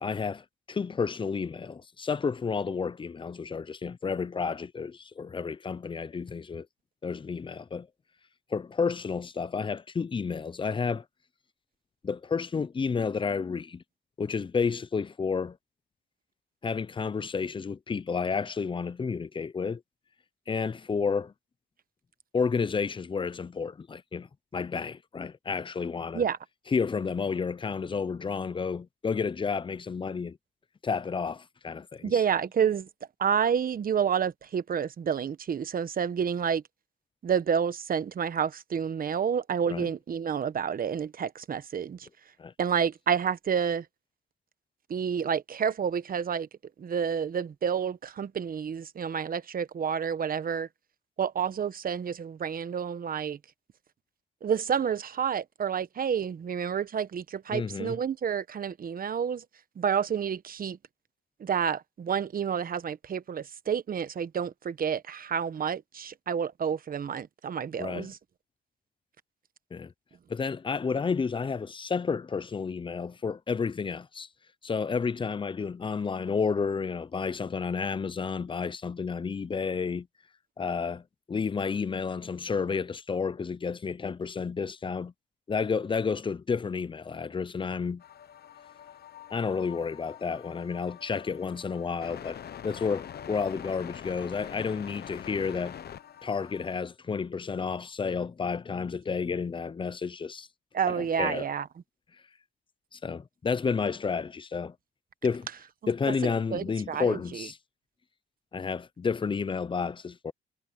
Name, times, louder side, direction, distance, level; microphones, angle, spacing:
voice 1, 0.0-6.7 7.0-7.9 8.5-11.0 12.0-13.8 14.2-15.6 16.6-19.8 20.5-21.3 22.3-26.2 26.7-30.4 30.8-32.2 39.7-39.9 42.4-42.5 57.5-58.0 67.8-68.1 69.7-69.9 70.3-74.3 74.6-80.1 80.6-85.1 85.5-88.0 89.3-92.4 92.6-95.8 96.2-100.5 100.8-101.4 102.9-104.7 105.2-105.5 105.9-107.6 108.5-110.3, left 5 dB, 25° left, 0.6 m, -31 dB
voice 2, 32.0-32.9 33.2-36.6 37.2-42.1 42.6-43.9 44.9-46.5 46.8-50.7 51.2-53.4 54.4-59.4 59.8-60.8 61.4-68.2 100.7-101.7 106.1-106.2 106.5-107.5, right 7 dB, 45° right, 1.1 m, -29 dB
sound 1, 88.0-96.8, left 9 dB, 55° left, 1.0 m, -44 dB
cardioid pair, 90°, 20 cm